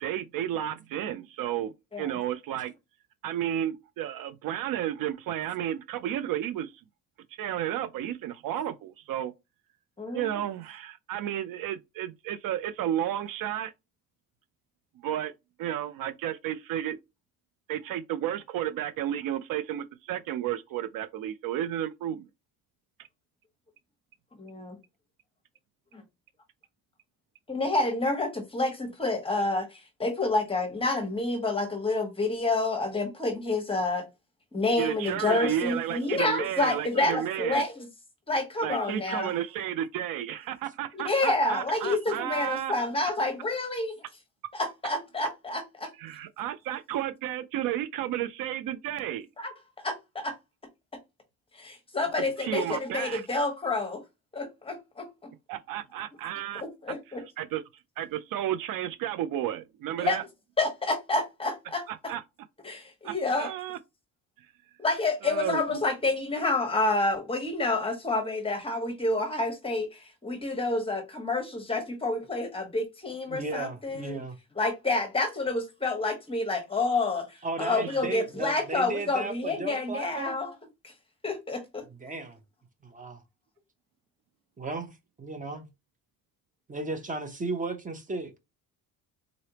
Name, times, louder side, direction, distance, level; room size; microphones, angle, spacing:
voice 1, 0.0-2.7 3.2-6.7 7.4-9.3 10.1-13.7 15.0-15.3 15.6-17.0 17.7-22.3 34.8-37.6 38.6-42.7 43.0-43.1 46.0-49.3 52.4-53.2 55.5-56.6 57.1-57.6 58.0-60.2 61.9-62.2 63.0-63.8 65.2-65.8 77.8-78.0, right 11 dB, 65° right, 0.5 m, -32 dB
voice 2, 24.4-24.8 25.9-26.0 27.5-34.0 34.5-37.9 38.3-39.3 40.9-44.0 44.5-45.9 49.4-49.5 49.8-50.3 51.5-54.0 54.3-55.1 56.5-57.2 60.0-60.2 60.6-61.8 62.6-63.5 64.8-74.2 74.6-80.5 80.8-80.9 81.2-81.8, left 2 dB, 15° left, 1.0 m, -29 dB
voice 3, 73.3-74.4 77.4-80.4 82.0-82.4 82.8-83.2 84.6-85.7 86.7-88.4, right 3 dB, 20° right, 0.7 m, -35 dB
3.9 x 3.3 x 2.8 m
cardioid pair, 150°, 36 cm